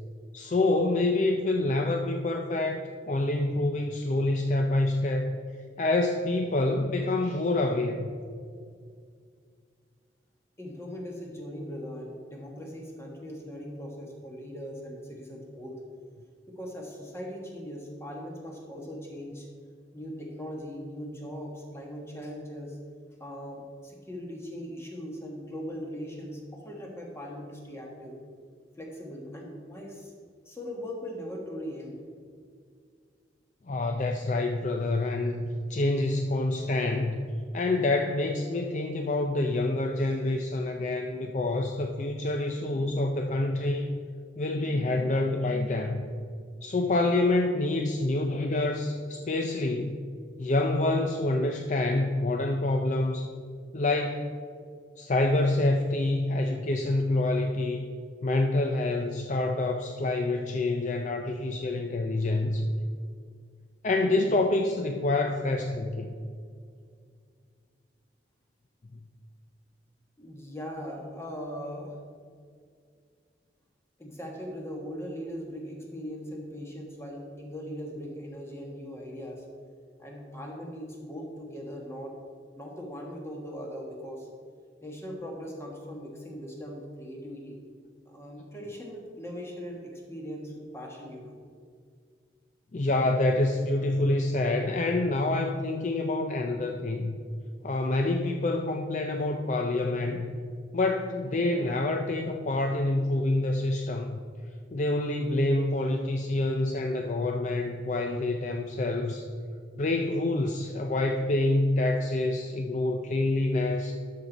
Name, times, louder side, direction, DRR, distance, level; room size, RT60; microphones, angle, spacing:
voice 1, 0.3-5.4 5.8-8.1 33.7-37.2 37.5-43.9 44.4-46.0 46.6-50.1 50.4-53.3 53.7-54.4 55.0-57.9 58.2-62.7 63.8-66.1 92.7-97.2 97.6-100.3 100.7-104.2 104.7-109.3 109.8-114.0, left 2 dB, 40° left, 4 dB, 0.4 m, -27 dB
voice 2, 10.6-15.8 16.5-19.5 19.9-22.8 23.2-28.1 28.8-30.2 30.4-32.0 70.2-72.0 74.0-79.5 80.0-82.2 82.6-84.3 84.8-87.6 88.1-91.3, equal, 15° left, -1 dB, 1.4 m, -40 dB
12.0 x 6.2 x 4.0 m, 2.2 s
head